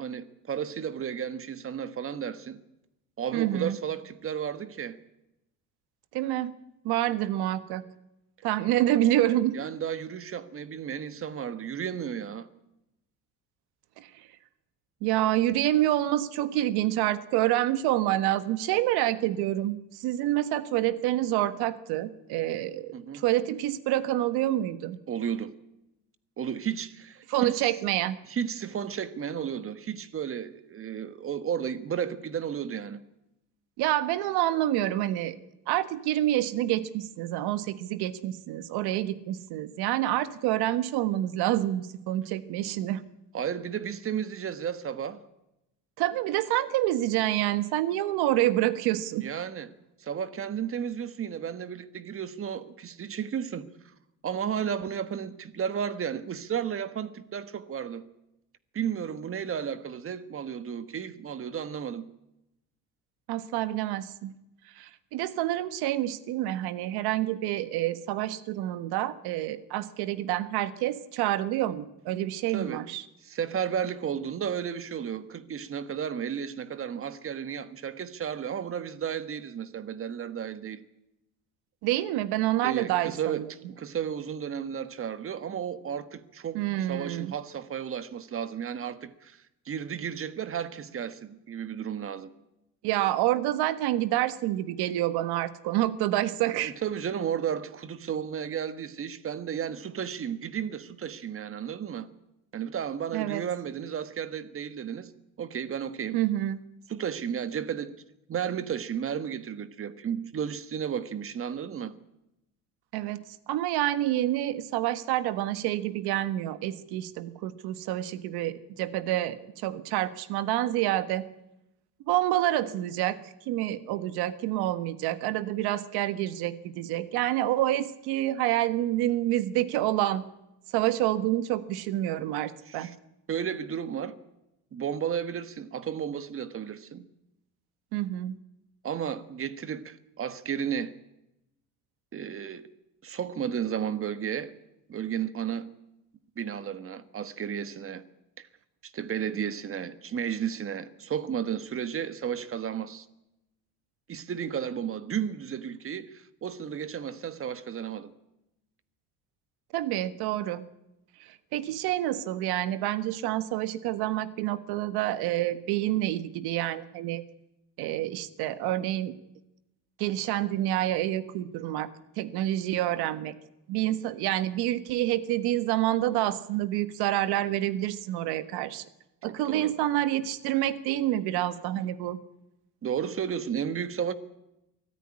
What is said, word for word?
hani parasıyla buraya gelmiş insanlar falan dersin. Abi Hı o kadar hı. salak tipler vardı ki. Değil mi? Vardır muhakkak. Tahmin edebiliyorum. Yani daha yürüyüş yapmayı bilmeyen insan vardı. Yürüyemiyor ya. Ya yürüyemiyor olması çok ilginç, artık öğrenmiş olman lazım. Şey merak ediyorum. Sizin mesela tuvaletleriniz ortaktı. Ee, Hı hı. tuvaleti pis bırakan oluyor muydu? Oluyordu. Oluyor. Hiç Fonu hiç çekmeyen. hiç sifon çekmeyen oluyordu. Hiç böyle e, o- orada bırakıp giden oluyordu yani. Ya ben onu anlamıyorum, hani artık yirmi yaşını geçmişsiniz, hani on sekizi geçmişsiniz, oraya gitmişsiniz. Yani artık öğrenmiş olmanız lazım bu sifonu çekme işini. Hayır bir de biz temizleyeceğiz ya sabah. Tabii bir de sen temizleyeceksin yani. Sen niye onu oraya bırakıyorsun? Yani sabah kendin temizliyorsun yine. Benle birlikte giriyorsun o pisliği çekiyorsun. Ama hala bunu yapan tipler vardı yani. Israrla yapan tipler çok vardı. Bilmiyorum bu neyle alakalı. Zevk mi alıyordu, keyif mi alıyordu anlamadım. Asla bilemezsin. Bir de sanırım şeymiş değil mi? Hani herhangi bir e, savaş durumunda e, askere giden herkes çağrılıyor mu? Öyle bir şey mi Tabii. var? Seferberlik olduğunda öyle bir şey oluyor. kırk yaşına kadar mı, elli yaşına kadar mı askerliğini yapmış herkes çağrılıyor. Ama buna biz dahil değiliz mesela. Bedeller dahil değil. Değil mi? Ben onlar da Değil. dahil Kısa ve sanıyordum. kısa ve uzun dönemler çağrılıyor. Ama o artık çok savaşın Hmm. had safhaya ulaşması lazım. Yani artık girdi girecekler herkes gelsin gibi bir durum lazım. Ya orada zaten gidersin gibi geliyor bana artık o noktadaysak. E, tabii canım orada artık hudut savunmaya geldiyse iş ben de yani su taşıyayım. Gideyim de su taşıyayım yani anladın mı? Yani tamam bana Evet. güvenmediniz asker de değil dediniz. Okey ben Hı okeyim. hı. Su taşıyayım ya cephede mermi taşıyayım. Mermi getir götür yapayım. Lojistiğine bakayım işin anladın mı? Evet ama yani yeni savaşlar da bana şey gibi gelmiyor. Eski işte bu Kurtuluş Savaşı gibi cephede ça- çarpışmadan ziyade bombalar atılacak. Kimi olacak, kimi olmayacak. Arada bir asker girecek, gidecek. Yani o eski hayalimizdeki olan savaş olduğunu çok düşünmüyorum artık ben. Şöyle bir durum var. Bombalayabilirsin. Atom bombası bile atabilirsin. Hı hı. Ama getirip askerini e, sokmadığın zaman bölgeye, bölgenin ana binalarına, askeriyesine, işte belediyesine, meclisine sokmadığın sürece savaşı kazanmazsın. İstediğin kadar bombala, dümdüz et ülkeyi. O sınırı geçemezsen savaş kazanamadın. Tabii doğru. Peki şey nasıl, yani bence şu an savaşı kazanmak bir noktada da e, beyinle ilgili, yani hani e, işte örneğin gelişen dünyaya ayak uydurmak, teknolojiyi öğrenmek. Bir insan, yani bir ülkeyi hacklediğin zamanda da aslında büyük zararlar verebilirsin oraya karşı. Çok Akıllı doğru. insanlar yetiştirmek değil mi biraz da hani bu? Doğru söylüyorsun. En büyük savaş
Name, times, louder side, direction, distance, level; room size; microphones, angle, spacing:
voice 1, 0.0-2.6 3.2-5.0 9.5-12.5 22.9-23.2 25.1-25.5 26.4-27.6 28.3-33.0 43.3-45.2 49.2-49.7 50.0-53.7 54.2-58.0 58.7-62.1 72.5-72.9 73.2-80.8 82.6-92.3 96.6-102.1 102.5-105.1 105.4-106.2 106.9-108.0 108.3-111.9 132.7-132.9 133.3-134.1 134.7-137.1 138.8-140.9 142.1-142.7 143.0-144.5 144.9-145.7 146.4-148.0 148.4-148.5 148.8-153.1 154.1-158.1 179.3-179.7 182.8-184.1, right 8 dB, 35° right, 1.5 m, -33 dB
voice 2, 3.3-3.8 6.1-6.5 6.8-7.8 8.4-9.6 14.0-14.1 15.0-25.0 27.3-28.2 33.8-35.3 35.7-43.0 46.0-49.3 63.3-64.3 64.8-73.0 81.8-83.5 86.5-87.3 92.8-96.7 103.1-103.4 106.1-106.6 112.9-121.2 122.1-123.2 123.5-130.2 130.7-132.9 137.9-138.4 159.7-160.6 161.2-167.2 167.8-169.1 170.0-171.9 172.2-173.3 173.7-178.9 179.2-182.2, right 14 dB, 85° right, 1.5 m, -27 dB
24.0 x 14.0 x 9.8 m
cardioid pair, 135°, 37 cm